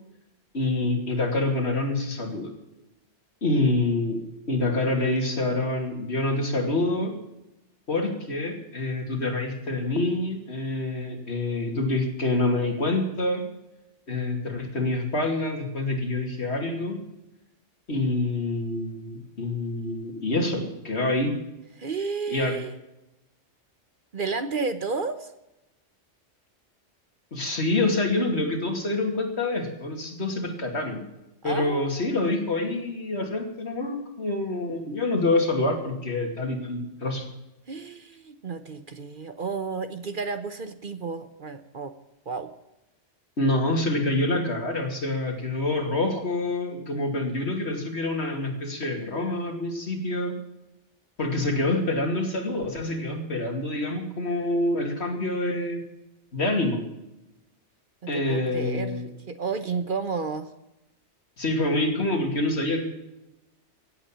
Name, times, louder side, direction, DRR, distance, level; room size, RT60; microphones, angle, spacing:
voice 1, 0.5-2.5 3.4-7.1 7.9-13.4 14.1-17.0 17.9-21.4 22.3-22.6 27.3-31.0 31.4-37.3 43.4-50.3 51.2-55.8 56.3-56.9 58.1-59.1 61.4-62.8, left 2 dB, 65° left, 3 dB, 2.9 m, -26 dB
voice 2, 21.8-22.7 24.1-25.3 31.4-31.9 37.7-42.0 42.3-42.5 58.0-59.0 59.3-60.5, right 4 dB, 50° right, 10 dB, 1.0 m, -32 dB
17.0 x 8.3 x 7.5 m, 0.92 s
omnidirectional pair, 1.2 m